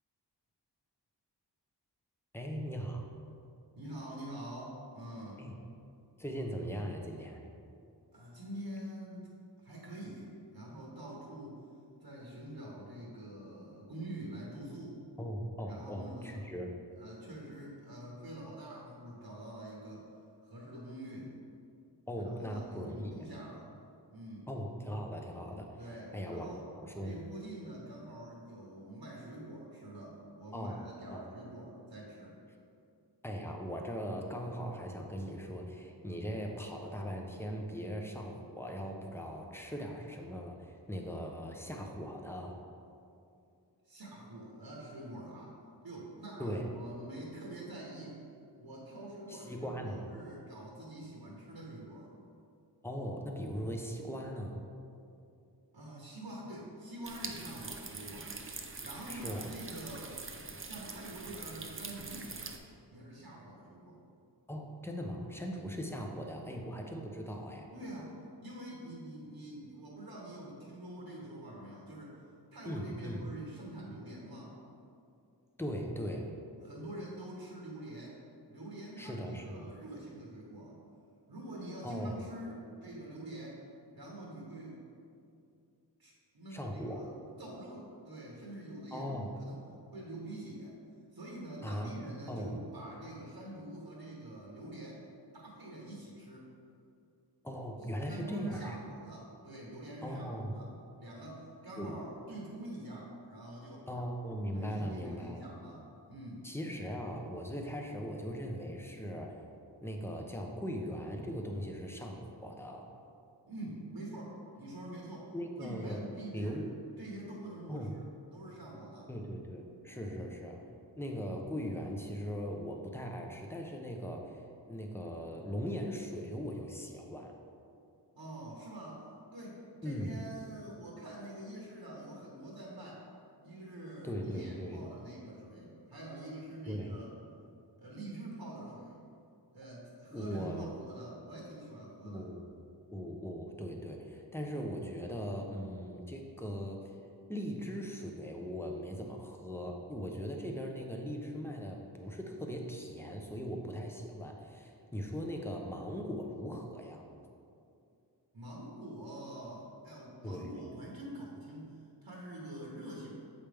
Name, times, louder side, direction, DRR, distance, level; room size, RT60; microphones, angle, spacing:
voice 1, 2.3-3.1 5.4-5.6 6.2-7.4 15.2-16.8 22.1-23.1 24.5-25.7 26.1-26.5 26.7-27.2 30.5-30.8 31.1-31.2 33.2-42.6 46.4-46.7 49.3-50.0 52.8-54.6 59.1-59.5 64.5-67.7 72.6-73.2 75.6-76.3 79.0-79.7 81.8-82.2 86.5-87.0 88.9-89.4 91.6-92.0 92.3-92.6 97.4-98.8 100.0-100.6 101.8-102.0 103.9-105.5 106.4-109.4 109.8-112.9 115.3-116.0 116.3-116.7 117.7-117.9 119.1-120.6 121.0-127.3 129.8-130.2 134.0-134.8 136.7-136.9 140.1-140.7 142.0-146.9 147.3-157.0 160.2-160.5, equal, 5° left, 1 dB, 0.8 m, -39 dB
voice 2, 3.7-5.4 8.1-9.3 9.6-11.6 12.0-15.0 15.6-16.4 17.0-20.1 20.4-21.3 22.1-23.7 24.1-24.5 25.8-26.7 27.0-32.4 43.8-45.5 45.8-48.2 48.6-52.1 55.7-58.3 58.8-60.2 60.6-62.3 62.9-64.0 67.7-72.2 72.5-74.6 76.6-78.2 78.5-80.8 81.3-83.6 83.9-84.8 86.0-87.1 87.4-89.1 89.4-89.6 89.9-90.8 91.1-95.0 95.3-96.5 98.1-100.7 101.0-103.9 104.5-106.5 113.5-115.3 115.6-116.6 117.0-118.0 118.3-119.1 120.2-120.3 128.2-133.1 133.4-137.1 137.8-139.0 139.5-142.3 158.3-163.1, right 1 dB, 65° right, -4 dB, 1.2 m, -46 dB
falling water, 57.0-62.6, right 3 dB, 30° right, 0.6 m, -44 dB
7.5 x 5.1 x 3.4 m, 2.5 s
wide cardioid pair, 50°, 42 cm